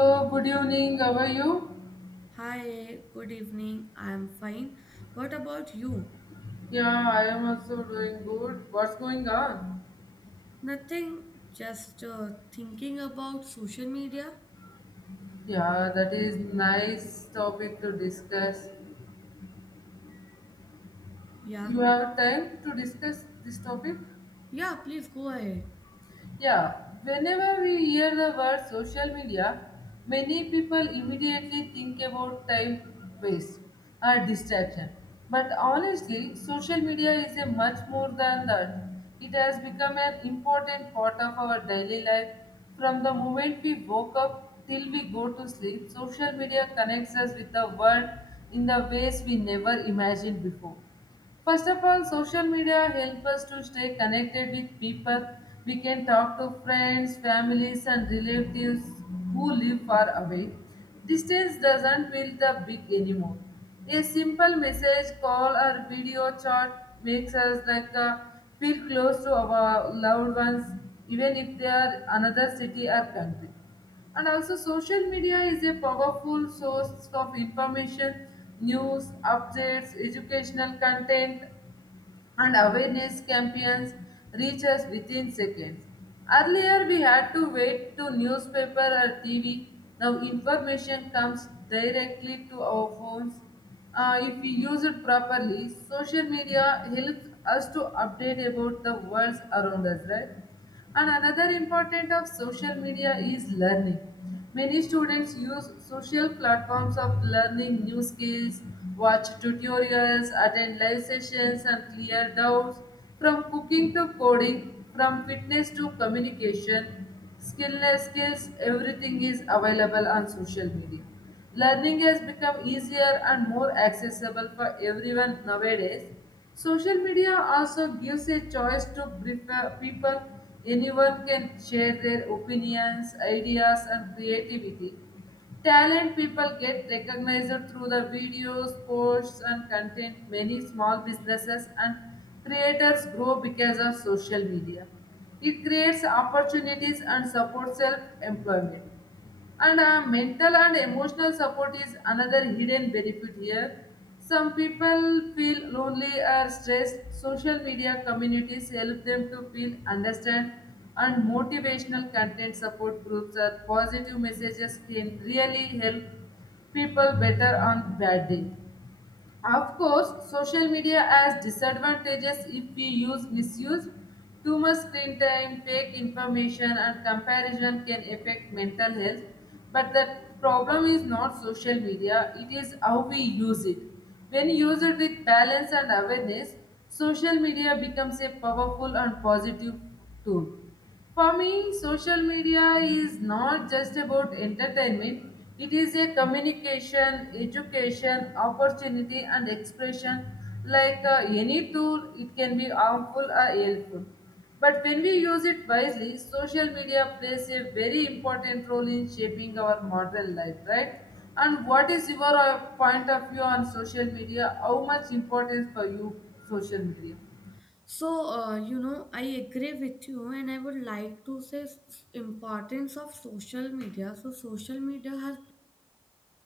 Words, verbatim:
Hello, good evening. How are you? Hi, good evening. I'm fine. What about you? Yeah, I am also doing good. What's going on? Nothing, just uh, thinking about social media. Yeah, that is nice topic to discuss. You Yeah. have time to discuss this topic? Yeah, please go ahead. Yeah, whenever we hear the word social media, many people immediately think about time waste or distraction. But honestly, social media is a much more than that. It has become an important part of our daily life. From the moment we woke up till we go to sleep, social media connects us with the world in the ways we never imagined before. First of all, social media help us to stay connected with people. We can talk to friends, families, and relatives who live far away. Distance doesn't feel the big anymore. A simple message, call, or video chat makes us like uh, feel close to our loved ones, even if they are another city or country. And also, social media is a powerful source of information, news, updates, educational content, and awareness campaigns reach us within seconds. Earlier, we had to wait to newspaper or T V. Now, information comes directly to our phones. Uh, if we use it properly, social media helps us to update about the world around us, right? And another important of social media is learning. Many students use social platforms of learning new skills, watch tutorials, attend live sessions, and clear doubts. From cooking to coding, from fitness to communication, skillness skills, everything is available on social media. Learning has become easier and more accessible for everyone nowadays. Social media also gives a choice to prefer people. Anyone can share their opinions, ideas, and creativity. Talent people get recognized through the videos, posts, and content. Many small businesses and creators grow because of social media. It creates opportunities and supports self employment. And uh, mental and emotional support is another hidden benefit here. Some people feel lonely or stressed. Social media communities help them to feel understand, and motivational content support groups or positive messages can really help people better on bad day. Of course, social media has disadvantages if we use misuse. Too much screen time, fake information, and comparison can affect mental health. But the problem is not social media, it is how we use it. When used with balance and awareness, social media becomes a powerful and positive tool. For me, social media is not just about entertainment, it is a communication, education, opportunity, and expression. Like uh, any tool, it can be harmful or helpful. But when we use it wisely, social media plays a very important role in shaping our modern life, right? And what is your uh, point of view on social media? How much importance for you social media? So, uh, you know, I agree with you, and I would like to say s- importance of social media. So, social media has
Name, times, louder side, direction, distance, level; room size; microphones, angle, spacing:
voice 1, 0.0-2.2 6.5-9.8 15.1-19.0 19.5-19.6 20.0-20.2 21.0-24.0 26.1-33.6 34.0-34.9 35.3-42.3 42.8-44.4 44.7-48.2 48.5-50.8 51.5-55.3 55.7-63.5 63.8-68.3 68.6-73.5 74.1-78.2 78.5-81.5 82.4-84.1 84.3-85.8 86.2-89.6 90.0-93.3 93.9-97.2 97.4-100.3 100.9-112.8 113.2-126.1 126.6-135.0 135.5-144.9 145.4-148.8 149.6-153.8 154.3-160.5 161.0-166.2 166.7-168.6 169.4-173.9 174.4-179.3 179.7-183.8 184.3-186.5 187.0-189.8 190.3-190.5 191.2-204.1 204.6-216.1 216.4-217.2 217.4-217.5, left 2 dB, 40° left, 0.7 m, -26 dB
voice 2, 2.3-6.1 10.6-14.4 20.1-20.2 21.5-21.8 24.5-25.7 217.6-225.5, equal, ahead, 0.3 m, -36 dB
21.5 x 10.0 x 3.4 m
wide cardioid pair, 70°, 10 cm